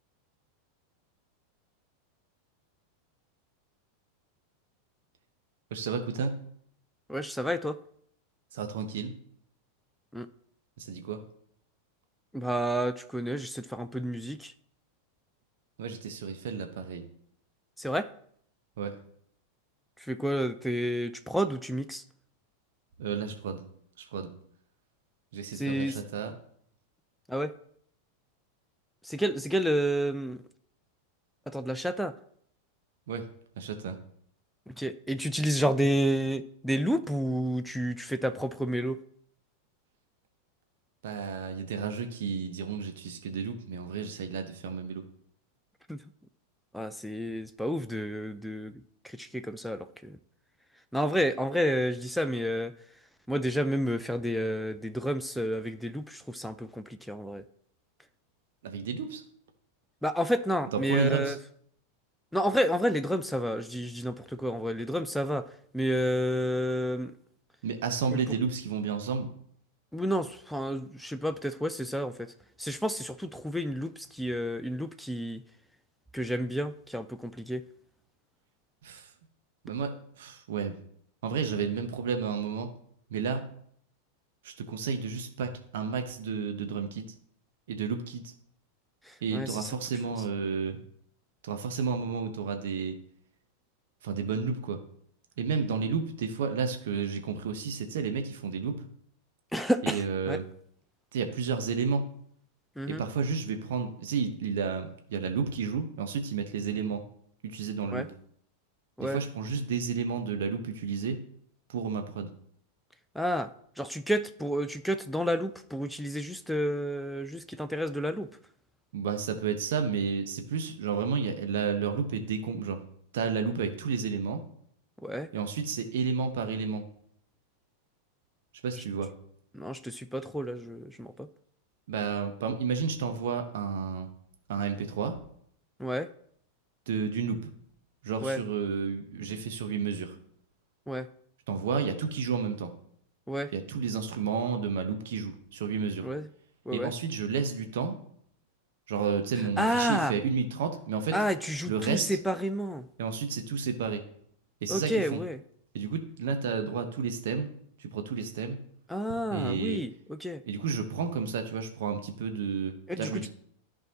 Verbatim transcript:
Wesh, ça va, putain? Wesh, ça va et toi? Ça va tranquille. Hmm. Ça dit quoi? Bah, tu connais, j'essaie de faire un peu de musique. Moi, j'étais sur Eiffel, là, pareil. C'est vrai? Ouais. Tu fais quoi? là, T'es... Tu prod ou tu mixes? Euh, là, je prod. Je prod. J'ai essayé de faire C'est... bachata. Ah ouais? C'est quel... C'est quel... euh, Attends, de la chata? Ouais, bachata. Ok. Et tu utilises genre des... Des loops ou tu... tu fais ta propre mélo? Bah, il y a des rageux qui diront que j'utilise que des loops, mais en vrai, j'essaye là de faire ma mélo. Ah, c'est c'est pas ouf de... de critiquer comme ça alors que... Non, en vrai, en vrai, euh, je dis ça, mais... euh, Moi, déjà, même euh, faire des, euh, des drums euh, avec des loops, je trouve ça un peu compliqué en vrai. Avec des loops? Bah, en fait, non, T'en mais... prends les euh, drums? Non, en vrai, en vrai, les drums, ça va. Je dis, je dis n'importe quoi. En vrai, les drums, ça va. Mais euh... Mais assembler des pour- loops qui vont bien ensemble? ou non, enfin, je sais pas. Peut-être ouais, c'est ça en fait. C'est, je pense, que c'est surtout trouver une loop qui, euh, une loop qui que j'aime bien, qui est un peu compliqué. Bah, moi, pff, ouais. En vrai, j'avais le même problème à un moment, mais là, je te conseille de juste pack un max de, de drum kit et de loop kit. Et Ouais, c'est t'auras ça qu'il faut que je forcément, fasse. euh, t'auras forcément un moment où t'auras des, enfin, des bonnes loops, quoi. Et même dans les loops, des fois, là, ce que j'ai compris aussi, c'est, tu sais, les mecs, ils font des loops et euh, Ouais. tu sais, il y a plusieurs éléments. Et Mhm. parfois, juste, je vais prendre, tu sais, il, il a, il y a la loop qui joue, et ensuite, ils mettent les éléments utilisés dans le Ouais. loop. Des fois, Ouais. je prends juste des éléments de la loop utilisée pour ma prod. Ah, genre tu cut pour, euh, tu cut dans la loop pour utiliser juste, euh, juste ce qui t'intéresse de la loop. Bah, ça peut être ça, mais c'est plus, genre vraiment, il y a, la- leur loop est décomp... Genre, t'as la loop avec tous les éléments, Ouais. et ensuite, c'est élément par élément. Je sais pas si Je- tu je- vois. Non, je te suis pas trop là. Je, je mens pas. Bah, par exemple, imagine, je t'envoie un, un M P trois Ouais. de, d'une loupe. Genre Ouais. sur, euh, j'ai fait sur huit mesures. Ouais. Je t'envoie, il y a tout qui joue en même temps. Ouais. Il y a tous les instruments de ma loupe qui jouent sur huit mesures. Ouais. Ouais. Et Ouais. ensuite, je laisse du temps. Genre, euh, tu sais, mon fichier, il fait Ah! une minute trente, mais en Ah, fait, et tu joues le tout reste, séparément. et ensuite, c'est tout séparé. Et c'est ça Ok, qu'ils font. ouais. Et du coup, là, tu as droit à tous les stems. Tu prends tous les stems. Ah, Et, oui, ok. et du coup, je prends comme ça, tu vois, je prends un petit peu de... Et du coup, tu,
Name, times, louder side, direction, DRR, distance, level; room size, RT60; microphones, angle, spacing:
voice 1, 5.7-6.4 8.5-9.1 10.8-11.2 15.8-17.0 18.8-19.0 23.0-23.6 24.0-24.3 25.3-26.4 33.1-33.3 33.6-34.0 41.0-45.0 58.6-59.2 60.9-61.3 67.6-69.3 78.8-79.1 79.6-80.8 81.2-82.7 83.1-83.5 84.4-87.0 87.7-88.3 89.2-90.8 91.4-93.0 94.0-94.8 95.4-98.8 99.8-100.4 101.1-102.1 102.9-107.0 107.4-108.1 109.0-111.2 111.7-112.3 118.9-122.8 123.1-124.4 125.3-126.9 128.6-129.1 131.9-134.1 134.5-135.2 136.9-137.5 138.0-140.2 141.5-142.7 143.5-146.1 146.7-148.0 148.9-151.2 151.7-152.1 153.0-154.0 154.6-155.2 155.7-157.5 157.8-158.6 159.3-159.8 160.4-163.3, right 6 dB, 55° right, 6 dB, 1.1 m, -31 dB
voice 2, 7.1-7.8 10.1-10.3 12.3-14.5 17.8-18.1 20.0-22.0 25.5-26.0 27.3-27.6 29.0-30.4 31.5-32.2 34.7-39.0 45.9-46.0 46.7-50.2 50.9-52.7 53.3-57.4 60.0-61.4 62.3-65.5 65.7-67.1 68.1-68.2 69.9-72.3 72.6-75.4 76.1-77.7 89.0-89.7 99.5-100.4 102.8-103.0 107.9-108.1 109.0-109.2 113.1-118.3 125.0-125.3 129.5-131.3 135.8-136.1 138.2-138.4 140.9-141.1 143.3-143.5 146.0-146.3 146.7-146.9 149.6-150.1 151.1-152.9 154.7-155.4 158.9-160.4 162.9-163.3, equal, ahead, 9 dB, 0.4 m, -30 dB
14.0 x 4.6 x 2.9 m, 0.67 s
figure-of-eight pair, 90°, 0 cm